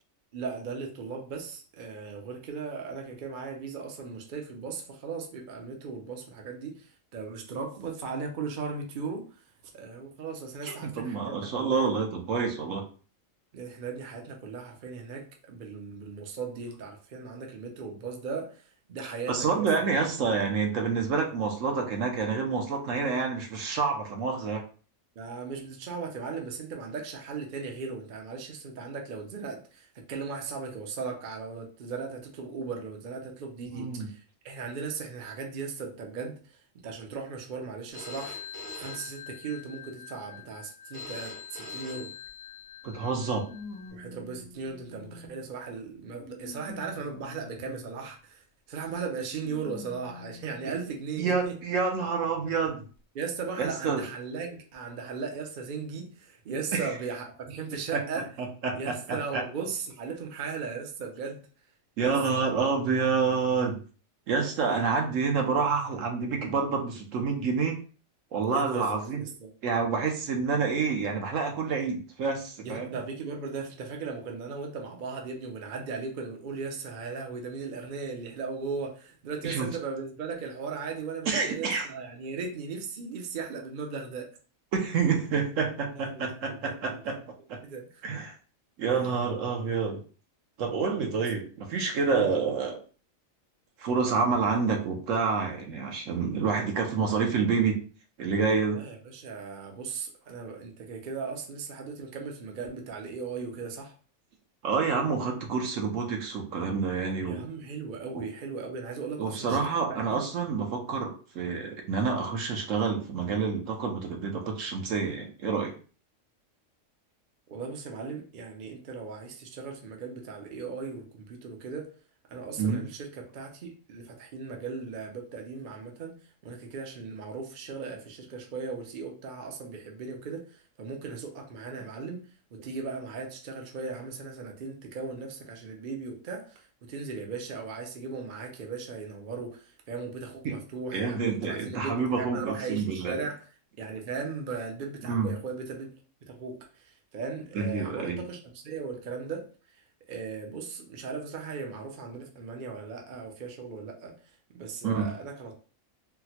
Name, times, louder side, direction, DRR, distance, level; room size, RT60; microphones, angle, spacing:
voice 1, 0.3-9.4 9.7-11.9 13.5-19.7 19.9-20.0 25.2-42.1 43.9-48.4 48.7-51.6 53.1-58.3 58.7-61.4 62.0-62.5 64.4-64.8 65.5-65.7 68.5-69.5 72.6-84.3 85.9-87.0 87.6-88.0 88.9-89.2 92.1-92.3 98.5-103.9 107.2-110.2 117.5-121.9 122.3-126.2 126.4-132.2 132.5-143.4 143.8-145.9 146.3-149.4 150.1-154.1 154.5-155.5, right 5 dB, 50° right, 1 dB, 0.6 m, -37 dB
voice 2, 10.6-12.8 19.3-24.6 33.7-34.1 42.8-43.4 51.2-52.8 53.6-54.0 56.7-56.9 57.9-58.0 58.4-59.0 59.3-59.4 62.0-63.8 64.3-67.8 68.3-69.2 69.6-73.0 79.4-79.7 81.3-81.9 84.7-87.2 87.5-87.6 88.0-88.3 88.8-90.0 90.6-92.8 93.8-97.8 98.2-98.8 104.6-107.4 108.1-108.3 109.2-115.7 122.6-122.8 140.9-143.2 145.0-145.3 147.5-148.2 154.8-155.1, right 5 dB, 75° right, 2 dB, 1.0 m, -28 dB
Telephone, 37.9-43.9, left 5 dB, 90° right, 1.4 m, -43 dB
sound 1, 42.2-42.3 43.4-45.5 46.1-48.1 49.3-50.7 51.4-51.5 52.6-52.7, left 3 dB, 80° left, 1.0 m, -46 dB
3.8 x 2.1 x 2.8 m, 0.39 s
omnidirectional pair, 1.4 m